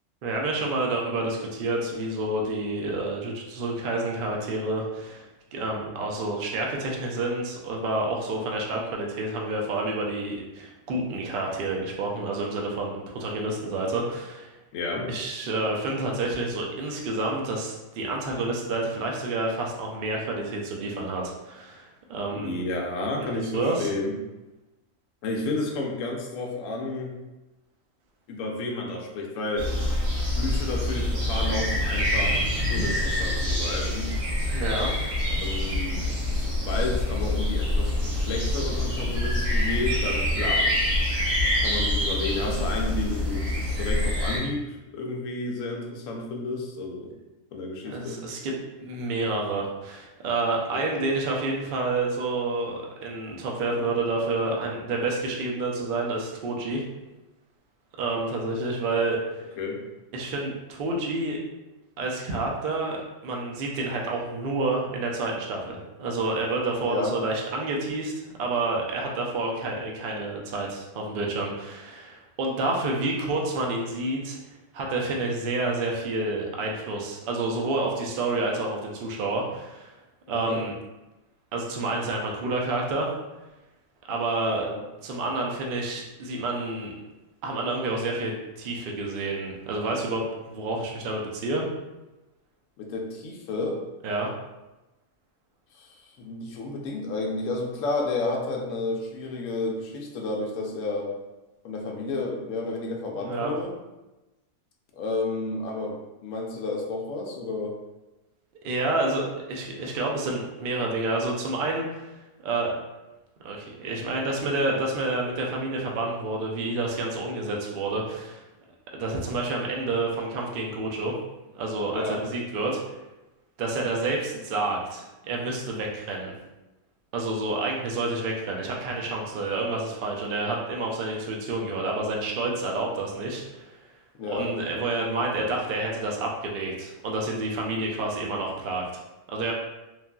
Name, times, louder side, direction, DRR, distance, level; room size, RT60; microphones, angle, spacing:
voice 1, 0.2-14.5 15.1-22.6 23.3-23.9 34.5-34.9 47.8-56.8 58.0-59.5 60.1-61.4 62.0-63.0 63.2-74.4 74.7-80.0 80.3-80.7 81.5-83.1 84.1-84.7 85.0-86.9 87.4-91.7 94.0-94.3 103.1-103.5 108.6-112.1 112.4-112.7 113.4-118.4 118.9-121.2 121.5-122.8 123.6-126.3 127.1-133.8 134.3-138.8 139.3-139.5, right 2 dB, 80° right, -1 dB, 0.4 m, -29 dB
voice 2, 14.7-15.1 22.4-24.1 25.2-27.1 28.3-29.7 30.3-32.4 32.7-34.1 35.3-40.7 41.5-43.5 43.8-47.1 47.5-48.2 50.7-50.8 59.6-59.8 66.8-67.2 80.5-80.6 84.6-84.8 92.8-93.8 95.7-101.1 101.6-103.7 104.9-107.7 121.9-122.2 134.2-134.5, left 2 dB, 70° left, 0 dB, 0.9 m, -31 dB
sound 1, 29.6-44.4, left 1 dB, 60° right, 1.4 m, -26 dB
3.1 x 2.5 x 2.2 m, 1.0 s
omnidirectional pair, 1.6 m